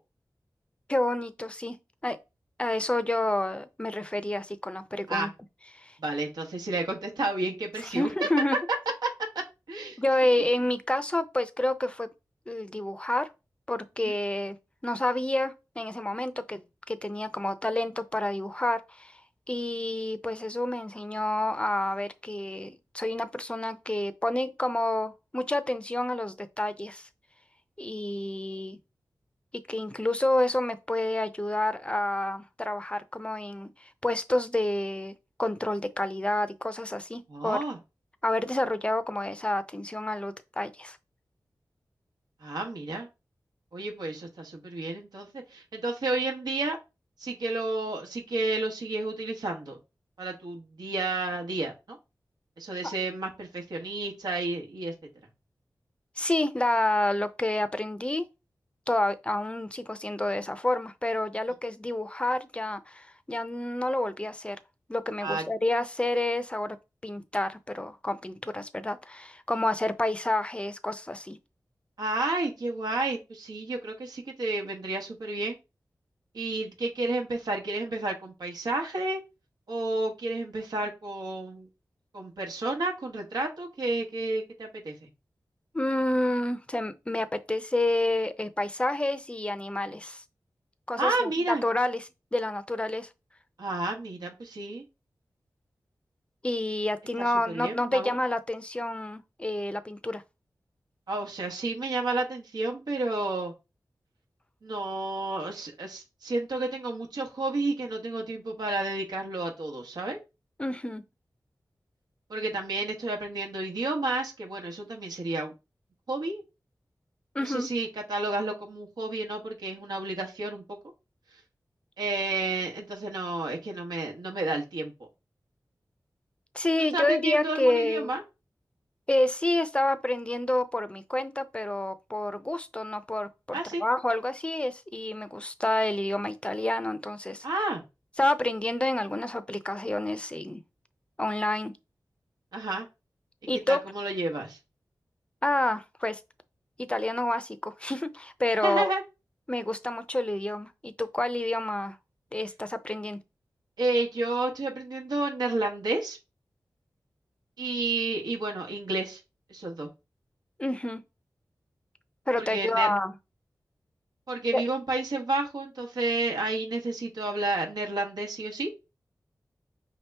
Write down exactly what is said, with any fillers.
Qué bonito, sí. A a eso yo me refería así con la Ah, pregunta. vale, entonces si le he contestado bien, qué presión. Yo, eh, en mi caso, pues creo que fue el dibujar, porque no sabía en ese momento que que tenía como talento para dibujar, y pues eso me enseñó a ver que soy una persona que pone como mucha atención a los detalles, y y que incluso eso me puede ayudar a trabajar como en puestos de control de calidad y cosas así, por Oh, haber desarrollado como esa atención a los detalles. ah, mira. Oye, pues eso está súper bien entonces. Entonces hoy en día sí que lo, sí que lo sigues utilizando para tu día a día, ¿no? Eso de ser más perfeccionista y, y etcétera. Sí, la, lo que aprendí, toda- aún sigo siendo de esa forma, pero ya lo que es dibujar, ya, ya no lo volví a hacer. Lo que me Ah, gustaría hacer es ahora pintar, pero con pinturas, ¿verdad? Como hacer paisajes, cosas así. ay, qué guay. Pues sí, yo creo que sí que te vendría súper bien. ¿Y qué quieres empezar? ¿Quieres empezar con paisaje o quieres empezar con, con personas, con retratos? ¿Qué, qué- qué te apetece? Mm, se- me apetece eh, paisajes y animales, cosas Ah, mira. naturales, de la naturaleza. Ah, mira, pues sí. ¿Y a ti Está no, súper no, bien, no te vamos. llama la atención eh, la pintura? Ah, o sea, sí me llama la atención, pero no s- s- siento que tengo muchos hobbies y que no tengo tiempo para dedicarlo a todos, ¿sabes? Ujú. Porque también estoy aprendiendo idiomas, que bueno, eso también sería un hobby. No sé Ujú. si catalogarlo como un hobby o no, porque es una obligación un poco. Eh, entonces no, es que no me, no me da el tiempo. ¿Tú Sí, estás yo aprendiendo diría algún que idioma? eh, sí estaba aprendiendo por mi cuenta, pero por gusto, no por, por Ah, sí. trabajo, algo así es, y me gusta el idioma italiano, entonces Ah, estaba aprendiendo en algunas aplicaciones en, online. ajá. ¿Y qué ¿Y tal? tú? ¿Cómo lo llevas? Ah, pues italiano básico, pero me gusta mucho el idioma. ¿Y tú cuál idioma estás aprendiendo? Eh, yo estoy aprendiendo neerlandés y, y, bueno, inglés, esos dos. Ujú. Pero te Porque, ner- ayuda. porque vivo en Países Bajos, entonces ahí necesito hablar neerlandés sí o sí.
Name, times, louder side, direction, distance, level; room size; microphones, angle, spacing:
voice 1, 0.9-1.8 2.0-2.2 2.6-5.3 5.7-5.9 7.8-8.6 10.0-12.1 12.5-13.3 13.7-14.6 14.8-19.1 19.5-27.1 27.8-28.8 29.7-35.1 35.4-37.6 38.2-41.0 52.8-52.9 56.2-58.3 58.9-64.6 64.9-66.8 67.0-71.4 85.7-90.2 90.9-92.0 92.3-93.1 96.4-100.2 110.6-111.0 117.3-117.7 126.5-128.1 129.1-137.4 138.2-140.6 141.2-141.7 143.5-143.8 145.4-146.2 146.8-148.9 149.5-152.0 152.3-153.2 160.6-161.0 162.3-163.1 164.5-164.6, left 1 dB, 15° left, 0.5 m, -29 dB
voice 2, 6.0-8.1 9.0-9.1 9.7-10.0 14.0-14.1 37.3-37.8 42.4-43.1 43.7-46.8 47.2-49.8 50.2-52.0 52.6-54.9 65.2-65.5 72.0-75.6 76.3-79.2 79.7-81.7 82.1-85.1 91.0-91.6 93.6-94.8 97.2-98.1 101.1-103.5 104.6-110.2 112.3-115.5 116.1-116.4 117.4-120.8 122.0-124.9 126.8-128.2 133.5-133.8 137.4-137.8 142.5-142.9 143.7-144.6 148.6-149.0 153.8-156.2 157.6-159.2 159.5-159.9 162.4-162.9 164.3-168.7, right 2 dB, 85° right, 1.1 m, -31 dB
5.1 x 2.9 x 3.3 m
wide cardioid pair, 75°, 7 cm